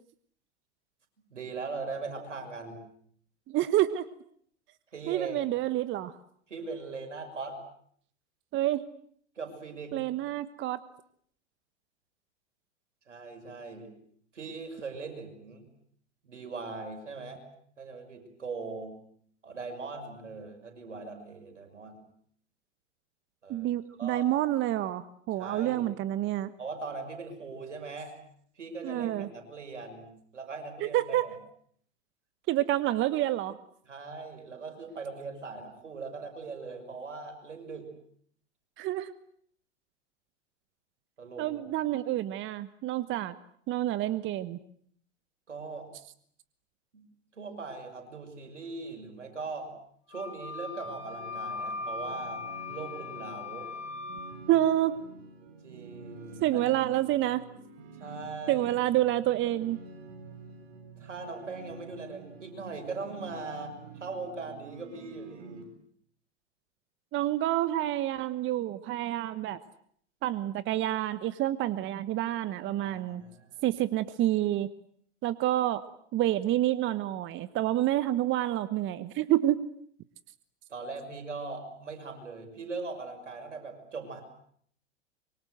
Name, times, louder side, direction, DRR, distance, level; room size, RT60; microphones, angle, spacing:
voice 1, 1.3-2.9 4.9-5.4 6.5-7.6 9.4-10.0 13.1-13.9 14.3-15.7 16.2-17.4 17.8-19.0 19.4-22.0 23.4-23.7 24.0-24.3 25.4-25.8 26.6-28.1 28.6-31.4 33.9-37.9 41.2-41.8 45.5-45.9 46.9-47.0 47.3-49.7 50.1-53.7 55.6-56.6 58.0-58.7 61.0-65.7 72.8-73.7 80.7-84.2, right 4 dB, 85° right, 4 dB, 6.2 m, -40 dB
voice 2, 3.5-4.0 5.1-6.1 8.5-8.8 9.9-10.8 23.5-26.5 28.8-29.3 30.9-31.3 32.5-33.6 38.8-39.1 41.4-43.3 43.7-44.6 54.5-54.9 56.4-57.4 58.5-59.8 67.1-69.6 70.2-73.2 73.6-74.7 75.2-75.8 76.1-79.6, right 14 dB, 35° right, 14 dB, 1.2 m, -28 dB
Wind instrument woodwind instrument, 50.1-54.4, left 4 dB, 90° left, 4.8 m, -39 dB
sound 1, 50.9-65.6, right 3 dB, 55° right, 7.7 m, -48 dB
25.5 x 23.5 x 7.9 m, 0.65 s
hypercardioid pair, 100°, 35 cm